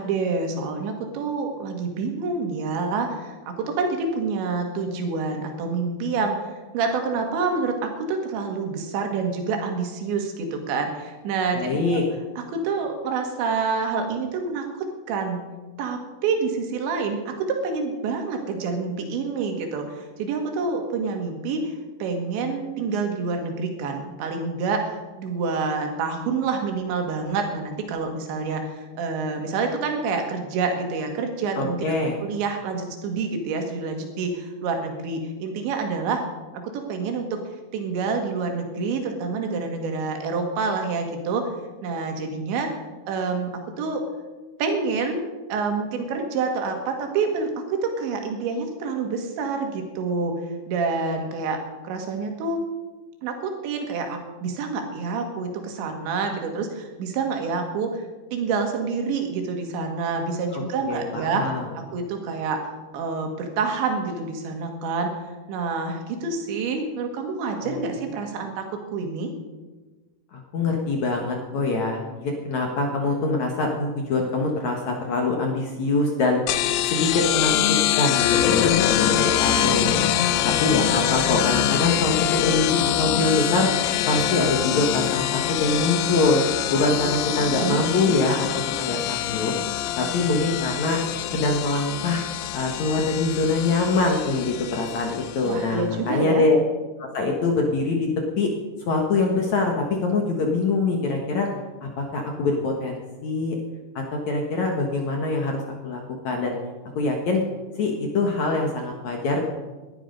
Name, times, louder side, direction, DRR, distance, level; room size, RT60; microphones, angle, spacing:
voice 1, 0.0-6.4 6.7-12.0 12.4-15.4 15.8-21.8 22.0-32.0 32.2-36.2 36.5-37.4 37.7-41.5 41.8-42.8 43.1-44.0 44.6-50.4 50.7-51.6 51.8-52.6 53.2-58.0 58.3-62.7 62.9-65.1 65.5-69.3 79.4-80.5 87.4-88.2 95.4-96.5, right 4 dB, 90° right, 4 dB, 4.2 m, -27 dB
voice 2, 11.6-12.0 31.6-32.2 60.5-61.7 67.6-67.9 70.3-76.4 76.8-80.0 80.4-83.7 84.1-86.4 86.7-88.5 88.8-89.5 90.0-91.0 91.3-92.2 92.5-96.6 97.0-98.1 98.4-98.5 98.8-101.5 101.8-103.6 104.0-106.5 107.0-107.4 107.8-109.5, left 3 dB, 60° left, 2 dB, 2.1 m, -24 dB
sound 1, 76.5-95.6, left 12 dB, 80° left, 2.1 m, -24 dB
19.5 x 12.0 x 5.4 m, 1.3 s
omnidirectional pair, 5.0 m